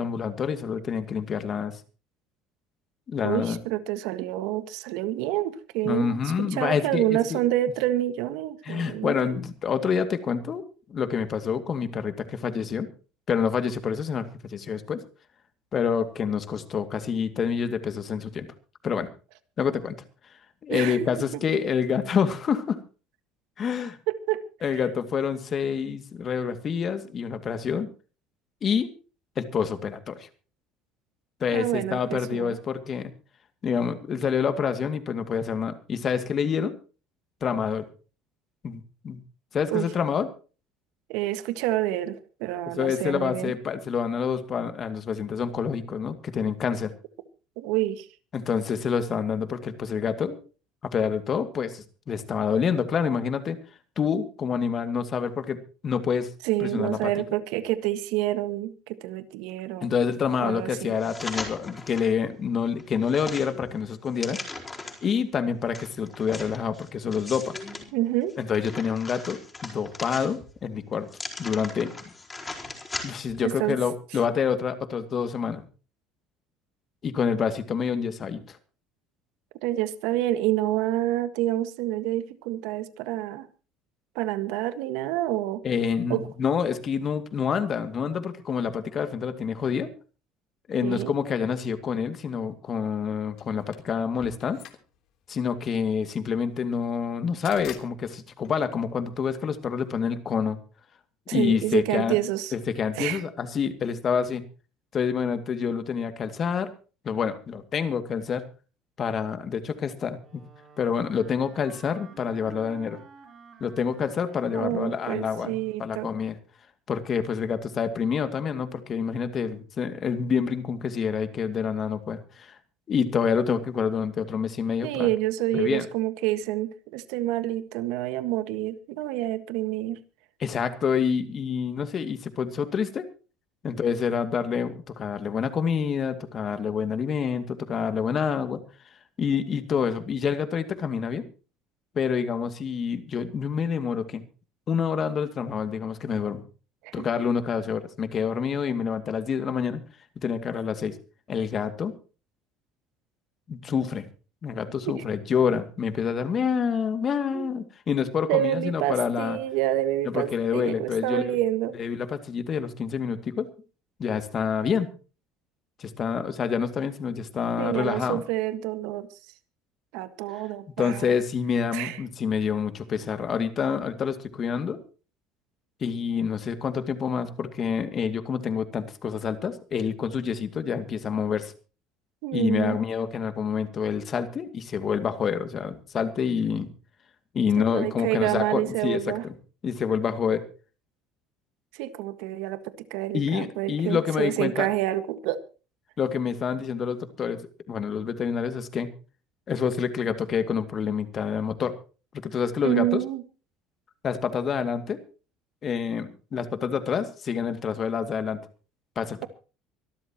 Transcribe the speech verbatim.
ambulatorio y solo tenían que limpiar las... Uy, La... pero te salió, te salió bien, porque he Ujú. Va, escuchado que Es que, es algunas son que, de tres millones. bueno, Imagínate. otro día te cuento lo que me pasó con mi perrita que falleció, pero no falleció por eso, sino que falleció después, pero que nos costó casi tres millones de pesos en su tiempo. Pero bueno, luego te cuento. El caso es que el gato, el gato fueron seis radiografías y una operación y el posoperatorio. Ah, Entonces bueno, estaba perdido es eso. porque, digamos, él salió de la operación y pues no podía hacer nada. ¿Y sabes qué le dieron? Tramadol. ¿Sabes qué es el Uy, tramadol? he escuchado de él, pero Eso no es- se sé lo muy hace, bien. pa- se lo dan a los, pa- a los pacientes oncológicos, ¿no? Que tienen cáncer. Uy, Entonces se lo estaban dando porque pues el gato, a pesar de todo, pues le estaba doliendo. Claro, imagínate tú como animal no saber por qué no puedes sí, presionar no la saber patica. por qué, qué te hicieron, qué te metieron, Entonces el tramador lo algo que hacía así. era tenerlo, que, le, no, le- que no le doliera para que no se escondiera y también para que se estuviera relajado porque eso los dopa. Ujú. Entonces yo tenía un gato dopado en mi cuarto durante, yo creo que Estás, lo, lo va a tener otra, otras dos semanas y con el bracito medio enyesadito. pero ya está bien y no va, digamos, tener ya dificultades para, para andar ni nada, o, Eh, o no, es que no, no anda, no anda porque como la patica del frente la tiene jodida, eh, no es como sí. que haya nacido con él, sino con, con la patica molestada, sino que simplemente no, no sabe, como que se chicopala, como cuando tú ves que los perros le ponen el cono y Sí, y se se quedan quedan, se tiesos. se quedan tiesos, así, él estaba así. Entonces, imagínate, yo lo tenía que alzar, lo- bueno, lo tengo que alzar para, de hecho acá está, pero bueno, lo tengo que alzar para llevarlo al dinero. Lo tengo que alzar para llevarlo al, Oh, al agua, para la pobrecito. comida. Porque pues el gato está deprimido también, ¿no? Porque imagínate, se- es bien brincón que si era y que de la nada no puede. Y todavía lo tengo que cuidar durante otro mes y medio Sí, para que ellos esté oídos bien. como que dicen, estoy malito, me voy a morir, me voy a deprimir. Exacto, y, y no sé, y se puso triste. Entonces era darle, toca darle buena comida, toca darle buen alimento, toca darle buena agua y, y todo eso. Y ya el gato ahorita camina bien, pero digamos, si yo, yo me demoro, ¿qué? Una hora dándole tramadol, digamos que me duermo. Toca darle uno cada doce horas. Me quedé dormido y me levanté a las diez de la mañana y tenía que darle a las seis. El gato sufre, el gato sufre, llora, me empieza a hacer miau, miau. Y no es por Deme comida, mi sino para la pastilla, deme mi no, porque le pastilla duele. que me Entonces está yo le, doliendo. le di la pastillita y a los quince minuticos ya está bien. Ya está, o sea, ya no está bien, sino ya está Sí, ya no sufre relajado. del dolor, está todo Entonces pado. sí me da, mu- sí me dio mucho pesar. Ahorita, ahorita lo estoy cuidando y no sé cuánto tiempo más porque eh, yo como tengo tantas cosas altas, él con su yesito ya empieza a moverse. Y me da Mm, miedo que en algún momento él salte y se vuelva a joder. O sea, salte y, y sí, no, no, y como que no caiga sea, mal y se sí, exacto. vuelva. Y se vuelva a joder. Sí, como que ya la patica delicada, Y, puede y lo que que se me di cuenta, desencaje algo. lo que me estaban diciendo los doctores, bueno, los veterinarios, es que es posible que el gato quede con un problemita de motor. Porque tú sabes que los gatos, Mm, las patas de adelante, eh, las patas de atrás siguen el trazo de las de adelante. Pasa.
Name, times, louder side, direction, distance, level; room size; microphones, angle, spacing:
voice 1, 0.0-1.8 3.1-3.6 5.8-7.4 8.6-10.6 10.9-12.9 13.3-15.0 15.7-18.5 18.8-19.1 19.6-20.0 20.6-22.8 23.6-24.0 24.6-27.9 28.6-28.9 29.4-30.3 31.4-33.1 33.6-36.7 37.4-37.9 38.6-39.2 39.5-40.3 42.8-46.9 48.3-50.4 50.9-53.6 54.0-55.6 55.8-56.3 56.6-57.1 59.8-64.4 65.0-67.6 68.4-71.1 71.4-71.9 73.0-75.6 77.0-78.6 85.6-89.9 90.7-94.6 95.3-100.6 101.3-102.2 102.5-104.4 104.9-106.7 107.0-108.4 109.0-110.4 110.8-113.0 113.6-116.4 116.9-122.6 122.9-125.1 125.5-125.9 130.4-133.1 133.6-138.6 139.2-141.2 141.9-144.2 144.7-146.4 146.9-149.8 150.2-151.0 151.3-152.0 153.5-154.0 154.4-159.4 160.1-161.4 161.7-163.5 164.0-164.9 165.8-168.2 170.8-174.8 175.8-181.5 182.3-186.7 187.3-189.3 189.6-190.4 193.1-194.7 196.0-197.4 197.7-198.9 199.5-201.8 202.1-203.0 204.0-205.0 205.6-208.4 209.0-209.3, left 6 dB, 35° left, 2.4 m, -27 dB
voice 2, 3.2-9.4 20.7-21.1 24.1-24.4 24.7-24.8 31.5-32.6 39.7-39.9 41.1-43.5 47.6-48.1 56.4-59.9 60.4-60.9 67.9-68.3 73.4-73.8 79.6-83.5 84.2-85.6 86.1-86.2 90.8-91.1 101.3-102.5 102.9-103.2 114.5-116.1 124.8-130.0 146.8-147.1 154.9-155.0 157.3-157.5 158.3-161.8 167.6-169.1 169.9-171.1 171.7-172.0 182.2-182.8 187.6-189.2 191.7-195.4 202.6-203.2, right 14 dB, 80° right, 1.6 m, -28 dB
sound 1, 61.0-62.1 62.6-65.1 65.7-67.8 68.3-70.6 71.1-73.4 73.8-73.9, left 3 dB, 15° left, 4.6 m, -38 dB
sound 2, 93.4-99.5, left 11 dB, 60° left, 3.4 m, -48 dB
Wind instrument woodwind instrument, 110.2-115.9, right 5 dB, 40° right, 7.5 m, -51 dB
25.0 x 13.0 x 3.0 m
cardioid pair, 140°, 0 cm